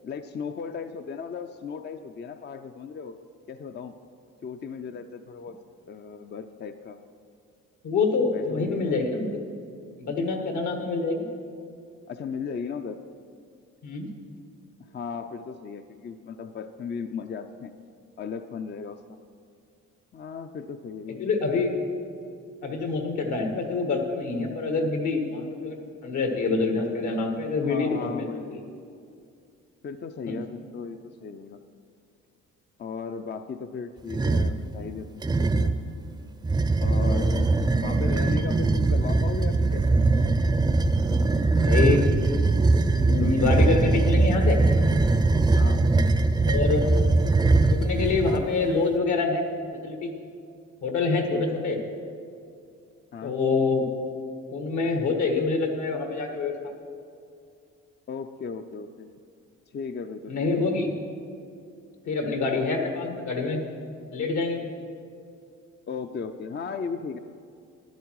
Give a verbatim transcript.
Like snowfall types होते हैं ना, मतलब स्नो टाइप्स होती है ना पहाड़ पे, समझ रहे हो कैसे बताऊं, चोटी में जो रहता है थोड़ा बहुत बर्फ टाइप का, वो तो वैसे वहीं पे होता मिल है। जाएगी ना, बद्रीनाथ केदारनाथ में मिल जाएगी। अच्छा मिल जाएगी ना उधर। हम्म। हाँ फिर तो सही है, क्योंकि मतलब बर्फ में भी मजे आते हैं, अलग फन रहेगा उसका। हाँ फिर तो सही है ये। एक्चुअली अभी अभी जो मौसम चल रहा है ना, वैसे वो बर्फ नहीं है, पर अगर गिल्ली वहाँ पे अगर ठंड रहती है बद्रीनाथ केदारनाथ में, अगर गिल्ली हाँ तो वहाँ मिल हाँ, सकती है। फिर तो सही है, फिर हम्म। तो ये तो सही रहेगा। और बाकी तो फिर ठीक है, बता ही दे सकते हैं वहाँ। और वहाँ पे रहने का फिर तुम करवा पाओगे या फिर कैसे रहेगा? भाई हम गाड़ी करके निकलेंगे यहाँ से, हाँ और रुकने के लिए वहाँ पे लॉज वगैरह है, फैसिलिटी, होटल हैं छोटे छोटे, हाँ। तो उनमें हो जाएगी मुझे लगता है वहाँ पे जाके व्यवस्था। ओके ओके ओके, ठीक है फिर तो नहीं ठीक है। होगी फिर अपनी गाड़ी है अपने पास, गाड़ी में लेट जाएंगे। ओके ओके, हाँ ये भी ठीक है।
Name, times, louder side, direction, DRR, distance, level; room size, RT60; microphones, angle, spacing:
voice 1, 0.0-3.2 3.5-4.0 4.4-5.5 5.9-7.0 8.3-9.0 12.1-13.0 14.8-17.7 18.2-19.2 20.1-21.3 27.6-28.7 29.8-31.6 32.8-35.7 36.8-37.5 37.8-40.0 43.0-43.5 45.5-45.8 51.3-51.6 53.1-53.4 58.1-59.1 59.7-60.5 65.9-67.2, left 6 dB, 35° left, 8 dB, 0.5 m, -36 dB
voice 2, 7.8-9.3 10.0-11.2 13.8-14.1 21.2-21.7 22.6-25.8 26.0-28.3 30.3-30.4 41.5-42.0 42.9-44.6 46.4-46.9 47.6-49.4 49.8-50.1 50.8-51.8 53.2-53.9 54.5-56.5 60.3-60.9 62.1-63.6 64.1-64.6, left 4 dB, 70° left, 4 dB, 1.8 m, -26 dB
sound 1, 34.1-34.6 35.2-35.8 36.4-48.4, right 3 dB, 15° right, 0.5 m, -21 dB
12.0 x 11.0 x 4.7 m, 2.4 s
cardioid pair, 90°, 30 cm